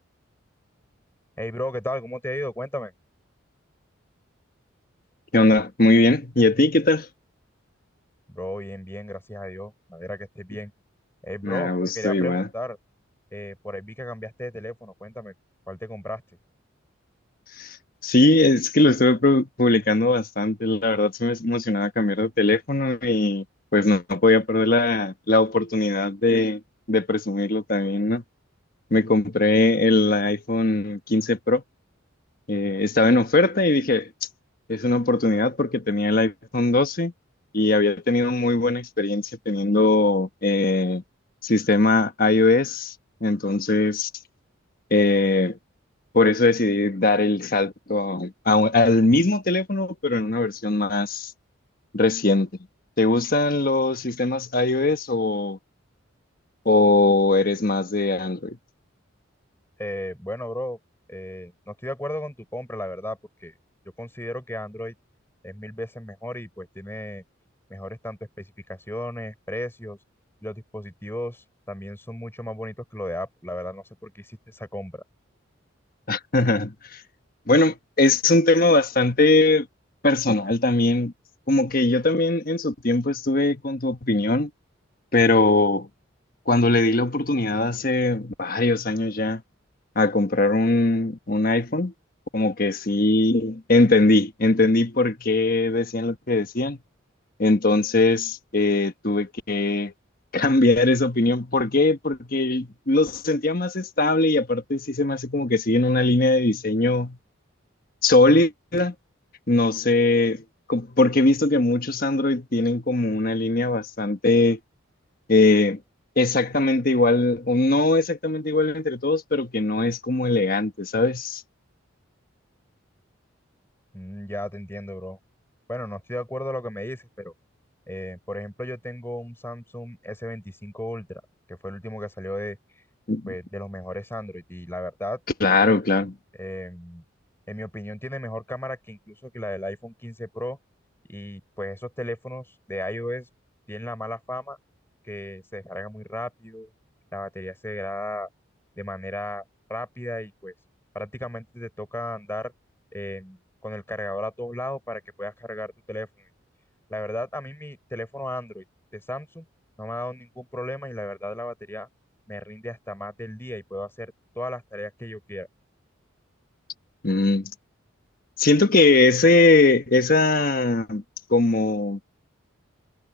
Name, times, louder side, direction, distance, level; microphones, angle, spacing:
voice 1, 1.4-2.9 8.3-10.7 11.2-12.8 13.3-15.3 15.7-16.2 59.8-60.8 61.1-63.5 64.0-65.0 65.4-67.2 67.7-70.0 70.4-75.0 123.9-125.2 125.7-127.3 127.9-131.2 131.5-132.8 133.3-135.2 136.4-137.0 137.5-140.6 141.1-143.3 143.7-144.6 145.0-146.7 147.1-148.3 148.8-149.4 149.7-150.5 151.0-152.5 152.9-156.3 156.9-158.6 158.9-159.5 159.8-161.9 162.3-165.5, left 1 dB, 10° left, 5.2 m, -34 dB
voice 2, 5.3-7.1 11.4-12.5 17.6-17.8 18.0-23.4 23.7-26.6 26.9-28.2 28.9-31.6 32.5-34.1 34.7-37.1 37.5-41.0 41.4-42.9 43.2-44.1 44.9-45.6 46.1-51.3 51.9-52.5 53.0-55.6 56.6-58.6 76.1-77.0 77.5-79.7 80.0-81.1 81.5-84.5 85.1-85.9 86.5-89.4 89.9-91.9 92.3-96.8 97.4-99.9 100.3-107.2 108.0-108.9 109.5-110.4 110.7-114.6 115.3-115.8 116.2-121.4 133.1-133.3 135.4-136.1 167.0-167.5 168.4-171.0 171.3-172.0, left 2 dB, 45° left, 1.3 m, -20 dB
head